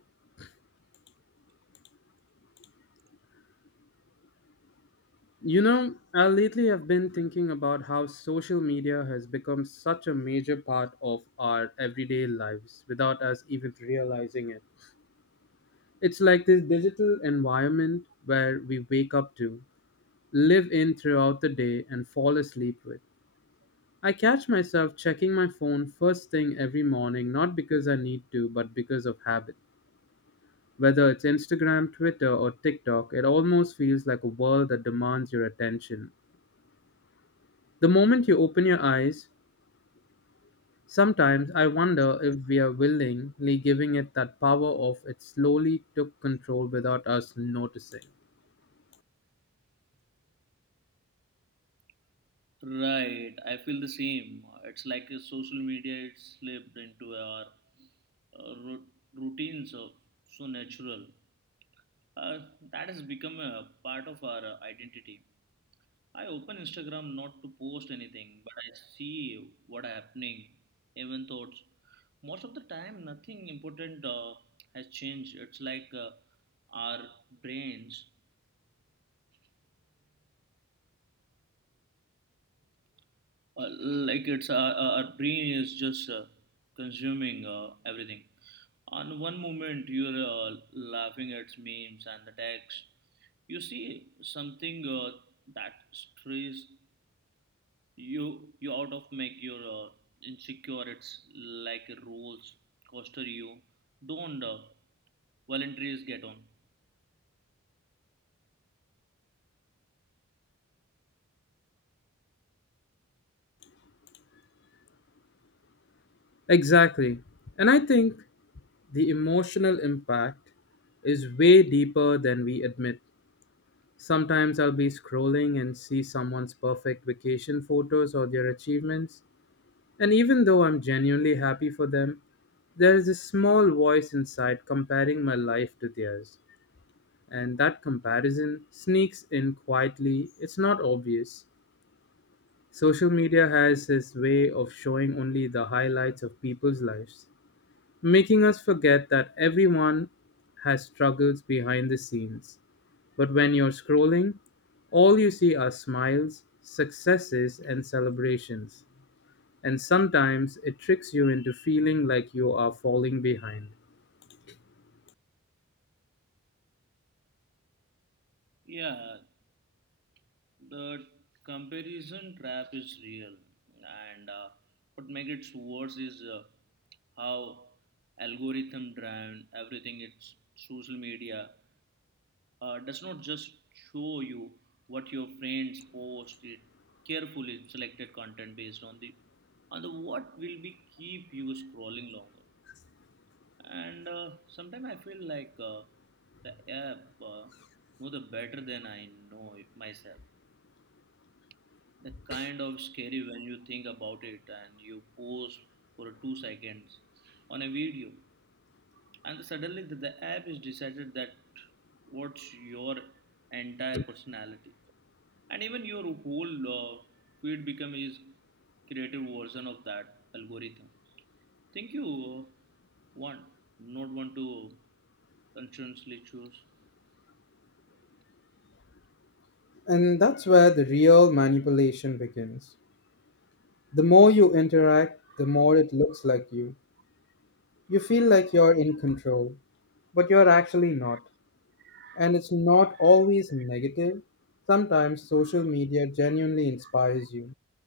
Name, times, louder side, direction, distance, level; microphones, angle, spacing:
voice 1, 5.4-12.6 12.9-14.6 16.0-19.6 20.3-23.0 24.0-29.4 30.8-36.1 37.8-39.2 40.9-47.7 116.5-117.2 117.6-118.2 118.9-120.3 121.0-123.0 124.1-129.1 130.0-132.2 132.8-136.2 137.3-141.4 142.8-147.1 148.0-150.1 150.6-152.4 153.2-154.4 154.9-156.3 156.7-158.7 159.6-163.7 213.9-214.0 229.9-232.6 233.9-236.7 237.9-239.6 240.1-241.2 242.2-244.2 244.7-247.5, left 3 dB, 50° left, 0.8 m, -24 dB
voice 2, 52.6-57.9 58.3-60.0 60.3-61.1 62.2-65.2 66.1-70.5 71.0-74.4 74.7-76.2 76.7-78.1 83.6-86.3 86.8-92.9 93.5-95.3 95.5-96.8 98.0-102.5 102.8-103.6 104.0-104.7 105.5-106.5 168.7-169.3 170.6-171.2 171.4-173.4 173.7-174.6 175.0-176.5 177.2-177.7 178.2-181.6 182.6-184.6 184.9-186.6 187.0-189.2 189.7-192.3 193.6-195.9 196.4-197.5 198.0-200.2 202.0-205.6 206.0-208.2 209.2-211.7 212.1-213.2 213.5-214.7 215.5-217.1 217.4-218.3 218.9-220.9 221.7-222.5 223.2-224.8 225.5-226.6 235.4-235.6 238.2-238.3 241.0-241.2 241.8-242.2 243.0-243.1 245.4-245.6 246.8-247.2, right 4 dB, 45° right, 1.0 m, -38 dB
head